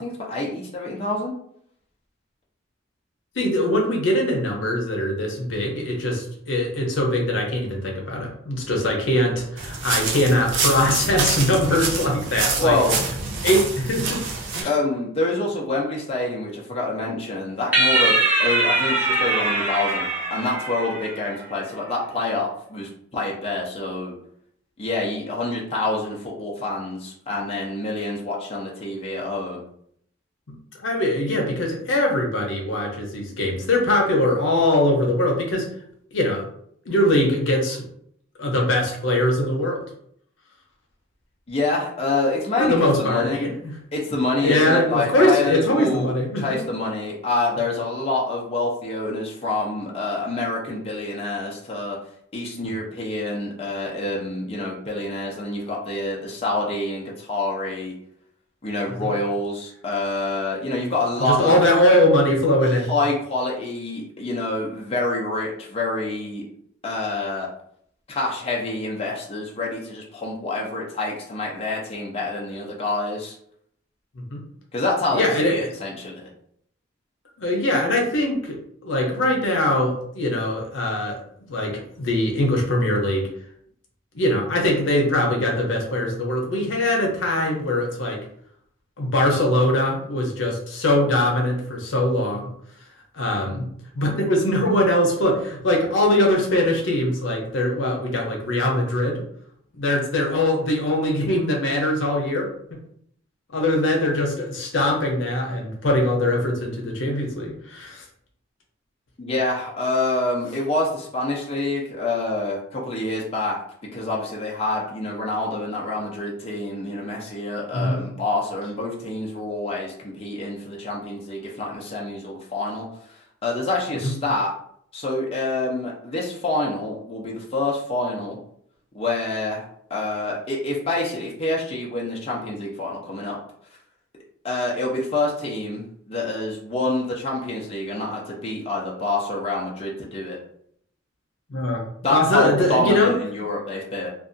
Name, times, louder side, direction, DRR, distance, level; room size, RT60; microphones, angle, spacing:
voice 1, 0.0-1.3 12.6-13.0 14.6-24.1 24.8-29.6 41.5-43.4 43.9-52.0 52.3-57.9 58.6-61.6 62.9-66.4 66.8-67.5 68.1-73.3 74.7-76.3 109.2-113.6 113.9-122.9 123.4-124.5 124.9-128.4 128.9-129.6 129.9-133.4 134.4-140.4 142.0-144.1, left 2 dB, 30° left, -4 dB, 0.5 m, -26 dB
voice 2, 3.4-12.8 13.4-14.2 14.5-14.7 30.8-35.7 36.1-36.4 36.9-37.8 38.4-39.8 42.6-43.7 44.4-46.6 59.0-59.1 61.2-62.9 74.2-74.4 75.1-75.7 77.4-83.3 84.1-88.2 89.0-92.5 93.1-93.7 94.0-99.2 99.7-102.8 103.5-108.0 117.7-118.0 124.0-124.1 141.5-141.8 142.1-143.1, left 1 dB, 80° left, 0 dB, 0.7 m, -22 dB
sound 1, 9.6-14.6, right 4 dB, 70° right, 0.5 m, -26 dB
Ring Modulation (John Carpenter style), 17.7-21.3, right 2 dB, 10° right, 0.6 m, -21 dB
2.6 x 2.3 x 2.5 m, 0.66 s
head